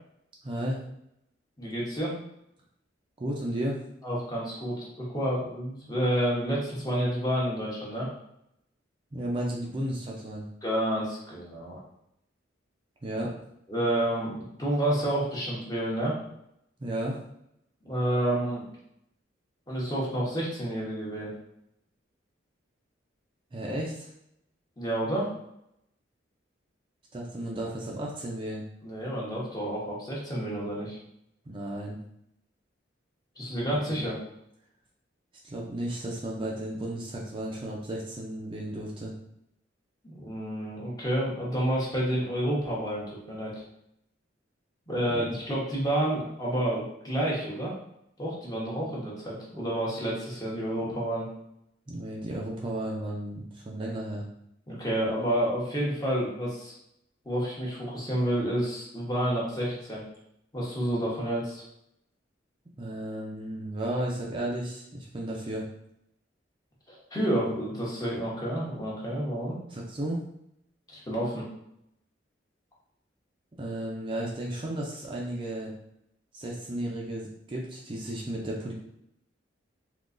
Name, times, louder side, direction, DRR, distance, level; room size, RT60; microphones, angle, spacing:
voice 1, 0.4-0.8 3.2-3.8 9.1-10.5 13.0-13.3 16.8-17.2 23.5-24.1 27.1-28.6 31.5-32.0 33.7-34.0 35.4-39.1 45.1-45.3 51.9-54.2 62.8-65.7 69.7-70.2 73.6-75.7 76.3-78.7, right 1 dB, 25° right, -2 dB, 0.5 m, -33 dB
voice 2, 1.6-2.1 4.0-8.1 10.6-11.8 13.7-16.2 17.8-18.7 19.7-21.3 24.8-25.3 28.8-31.0 33.4-34.2 40.0-43.5 44.9-47.8 48.2-51.3 54.7-56.7 57.2-60.0 60.5-61.6 66.9-69.6 70.9-71.5, right 1 dB, 20° left, -5 dB, 1.0 m, -29 dB
3.7 x 2.8 x 2.5 m, 0.77 s
head